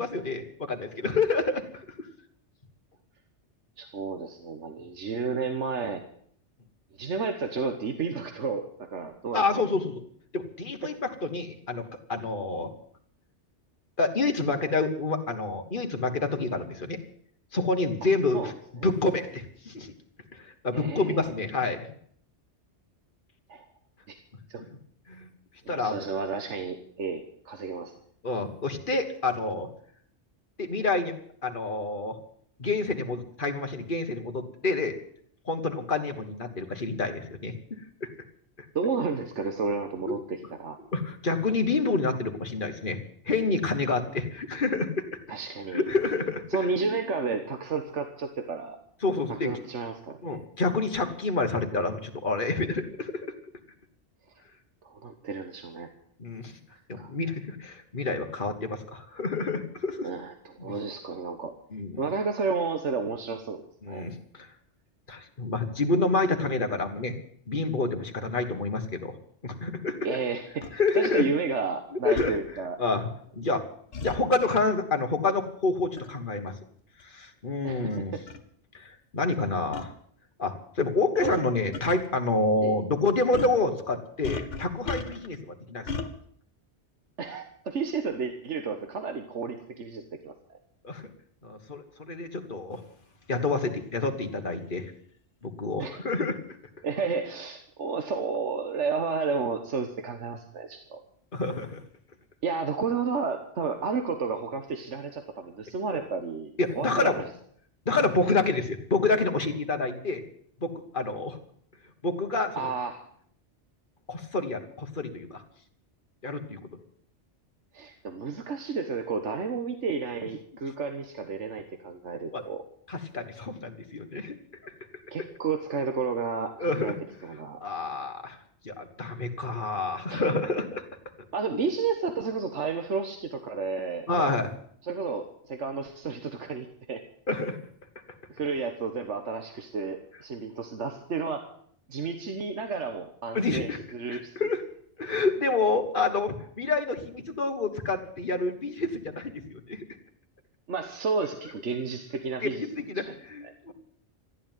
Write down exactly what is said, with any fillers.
ますよね。わかんないですけど。そうですね。まあ、にじゅうねんまえ、にじゅうねんまえって言ったらちょうどディープインパクトだから、どうああ、そうそうそう。でも、ディープインパクトに、あの、あの、唯一負けた、あの、唯一負けた時があるんですよね。そこに全部ぶっ込めって。ぶっ込みますね。はい。したら、それは確かに、ええ、稼げます。うん。そして、あの、で、未来に、あの、現世にも、タイムマシンに現世に戻って、で、本当にお金持ちになってるか知りたいですよね。どうなんですかね、それだと戻ってきたら。逆に貧乏になってるかもしれないですね。変に金があって。確かに。そのにじゅうねんかんでたくさん使っちゃってたら、そうそうそう。で、逆に借金までされたら、ちょっとあれみたいな。どうなってるんでしょうね。うん。でも未来、未来は変わってますか。どうですかね、なんか。なかなかそれもそれで面白そうですね。うん、まあ自分のまいた種だからね、貧乏でも仕方ないと思いますけど。ええー、確かに夢がないというか。ああ、じゃあ、じゃあ他のかんあの他の方法をちょっと考えます。うん。何かな。あ、そういえば、オーケーさんのね、タイあのどこでもドアを使って宅配ビジネスはできないですか？ビジネスはできると思います。かなり効率的ビジネスできますね。それ、それでちょっと雇わせて雇っていただいて。僕を。ええ、それはでもそうですね、考えますね、ちょっと。いや、どこでもドア、多分あることが他の人に知られちゃった、多分盗まれたり。いや、だから、だから僕だけですよ。僕だけで教えていただいて、僕、あの、僕がそのこっそりやる、こっそりというか、やるっていうこと。難しいですよね、こう誰も見ていない空間にしか出れないって考えると、まあ、確かにそうなんですよね。結構使いどころが考えてきたのが。ああ、じゃあダメか。あとビジネスだったらそれこそタイムフロー式とかで、はい、それこそセカンドストリートとかに行って古いやつを全部新しくして新品として出すっていうのは地道にながらも安定する。でもあの未来の秘密道具を使ってやるビジネスじゃないですよね。まあそうです。結構現実的なビジネス的な。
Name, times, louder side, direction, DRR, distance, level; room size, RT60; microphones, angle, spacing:
voice 1, 0.0-2.1 9.3-10.0 10.3-12.7 14.0-17.0 17.5-18.5 18.8-19.9 20.3-21.9 25.1-25.3 25.7-26.1 28.2-29.7 30.6-31.1 31.4-32.2 32.6-35.0 35.5-38.1 40.1-40.2 40.9-43.0 43.3-45.2 45.7-47.0 49.0-49.5 50.2-53.3 56.2-56.5 56.9-60.1 60.6-60.7 61.7-62.1 63.8-64.5 65.1-67.1 67.5-69.2 69.4-70.1 70.7-71.3 72.0-72.4 72.8-73.6 74.0-76.5 77.0-78.1 78.7-79.9 80.4-85.8 90.8-91.1 91.4-92.8 93.3-94.9 95.4-96.4 101.3-101.8 106.6-107.2 107.9-110.2 110.6-111.4 112.0-112.7 114.1-115.4 116.2-116.6 122.3-122.4 122.9-124.4 124.6-124.7 126.6-126.9 127.6-128.4 128.6-130.8 134.1-134.5 137.3-137.6 143.3-143.8 144.1-144.6 145.0-149.8 152.4-153.7, left 3 dB, 45° left, 5 dB, 1.9 m, -28 dB
voice 2, 3.8-6.0 7.0-8.7 8.9-9.6 10.8-10.9 18.3-18.5 20.7-21.3 23.5-23.6 24.1-24.2 24.5-24.6 25.7-27.9 38.7-40.8 45.3-45.8 46.5-48.8 49.3-50.4 54.8-55.9 56.9-57.1 60.0-61.5 62.0-63.6 63.9-64.0 70.0-72.8 77.6-78.2 81.2-81.4 82.6-82.7 87.2-90.3 95.8-96.0 96.8-101.0 102.4-107.3 112.6-113.0 117.7-122.6 125.1-126.9 127.2-127.6 130.1-130.2 131.3-134.3 134.8-137.0 138.3-141.5 141.9-144.5 150.7-152.6 153.1-153.2 153.4-153.5, right 5 dB, 80° right, 6 dB, 1.6 m, -31 dB
sound 1, 70.6-70.7 72.2-72.3 73.9-74.2 76.0-76.2 77.0-77.1 77.9-78.0 78.3-78.4 79.7-79.9 81.2-81.4 81.7-81.8 83.3-83.6 84.2-85.4 85.9-86.1, left 4 dB, 85° left, 1.8 m, -34 dB
14.5 x 11.0 x 9.2 m, 0.63 s
omnidirectional pair, 1.2 m